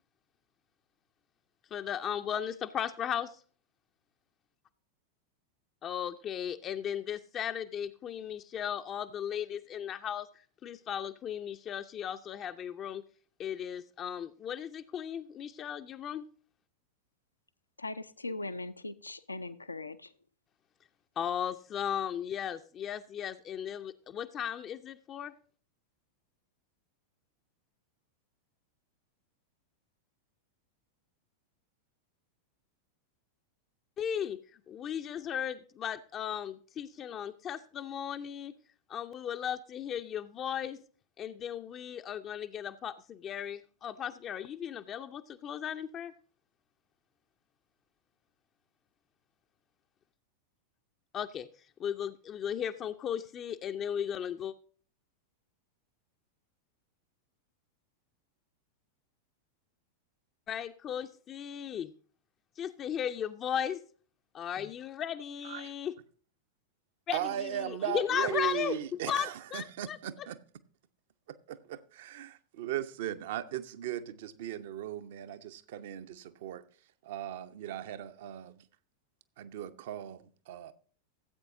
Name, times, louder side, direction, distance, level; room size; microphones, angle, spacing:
voice 1, 1.7-3.4 5.8-10.3 10.6-13.0 13.4-16.3 21.2-25.3 34.0-38.5 38.9-40.8 41.2-46.1 51.1-51.5 51.8-54.5 60.5-61.9 62.6-63.8 64.3-65.9 67.1-68.7 69.1-70.0, left 9 dB, 30° left, 0.5 m, -36 dB
voice 2, 17.8-20.1, left 2 dB, 80° left, 0.5 m, -40 dB
voice 3, 65.4-65.7 67.1-70.4 71.3-76.7 77.0-78.6 79.4-80.7, right 11 dB, 55° right, 0.7 m, -38 dB
16.0 x 8.3 x 2.6 m
figure-of-eight pair, 90°, 0 cm